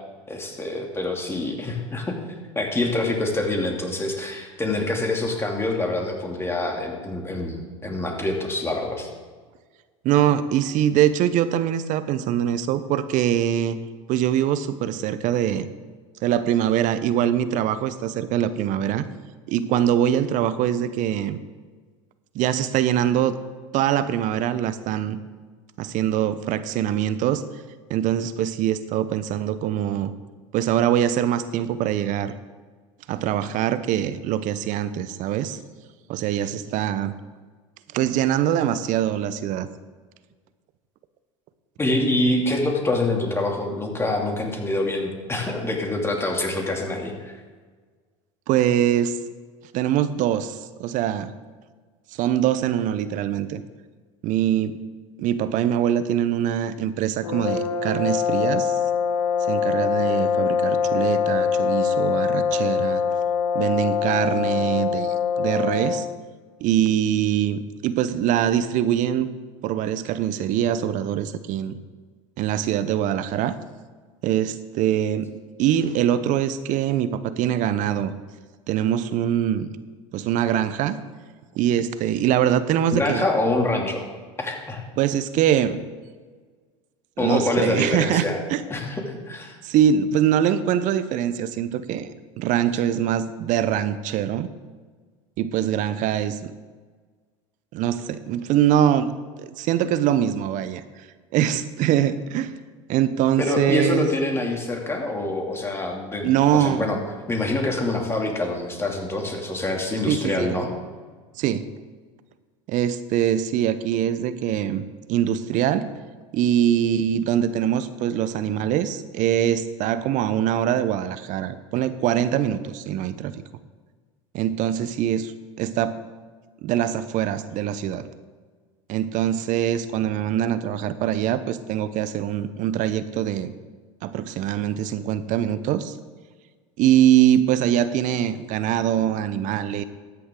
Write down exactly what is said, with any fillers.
Este, pero sí, aquí el tráfico es terrible, entonces tener que hacer esos cambios, la verdad, me pondría en, en, en- en aprietos, la verdad. No, y sí, de hecho yo también estaba pensando en eso porque pues yo vivo súper cerca de, de la primavera, igual mi trabajo está cerca de la primavera y cuando voy al trabajo es de que ya se está llenando toda la primavera, la están haciendo fraccionamientos, entonces pues sí he estado pensando como pues ahora voy a hacer más tiempo para llegar a trabajar que lo que hacía antes, ¿sabes? O sea, ya se está pues llenando demasiado la ciudad. Oye, ¿y qué es lo que tú haces en tu trabajo? Nunca, nunca he entendido bien de qué se trata o qué es lo que hacen ahí. Pues tenemos dos, o sea, son dos en uno literalmente. Mi, mi papá y mi abuela tienen una empresa como de carnes frías, se encarga de fabricar chuleta, chorizo, arrachera, venden carne de, de res y, y pues la distribuyen por varias carnicerías, obradores aquí en, en la ciudad de Guadalajara. Este, y el otro es que mi papá tiene ganado. Tenemos un, pues una granja y este, y la verdad tenemos de que, ¿Granja o un rancho? pues es que, ¿O, no o cuál es la sé. diferencia? Sí, pues no le encuentro diferencia. Siento que rancho es más de ranchero y pues granja es, no sé, pues no, siento que es lo mismo, vaya. Este, Pero, ¿y eso lo entonces, tienen ahí cerca? O, o sea, de- o sea, bueno, no, me imagino que es como una fábrica donde estás entonces, o sea, es sí, sí, industrial, sí, ¿no? sí. Este, sí, aquí es de que industrial y donde tenemos pues los animales eh, está como a una hora de Guadalajara. Ponle cuarenta minutos si no hay tráfico. Entonces sí es, está de las afueras de la ciudad. Entonces cuando me mandan a trabajar para allá pues tengo que hacer un, un trayecto de aproximadamente cincuenta minutos y pues allá tiene ganado, animales.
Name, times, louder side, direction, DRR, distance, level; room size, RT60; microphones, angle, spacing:
voice 1, 0.3-2.2 2.6-9.1 41.8-47.3 82.9-84.1 84.4-84.8 87.2-88.4 88.7-89.6 103.4-107.0 107.3-110.7, left 2 dB, 15° left, 1 dB, 2.6 m, -25 dB
voice 2, 10.0-13.8 14.1-15.7 16.2-19.0 19.5-21.4 22.3-23.3 23.7-25.2 25.8-27.4 27.9-30.1 30.5-32.3 33.1-35.6 36.1-37.1 37.9-39.7 48.5-49.2 49.7-51.3 52.2-53.6 54.2-54.8 55.2-58.8 59.5-63.0 63.5-66.1 66.6-69.3 69.6-71.8 72.4-73.6 74.2-75.3 75.6-78.1 78.7-79.7 80.1-81.0 81.6-83.2 85.0-85.8 87.2-88.6 89.6-92.1 92.4-94.5 95.4-96.5 97.7-99.1 99.4-100.8 101.3-102.5 102.9-104.1 106.2-106.8 110.1-110.6 111.4-111.7 112.7-115.9 116.3-123.4 124.3-125.3 125.6-126.0 126.6-128.1 128.9-133.5 134.0-135.9 136.8-139.8, right 10 dB, 50° right, 13 dB, 0.8 m, -23 dB
sound 1, 57.2-66.2, left 6 dB, 80° left, 0.9 m, -23 dB
13.5 x 9.7 x 3.8 m, 1.5 s
hypercardioid pair, 80°, 17 cm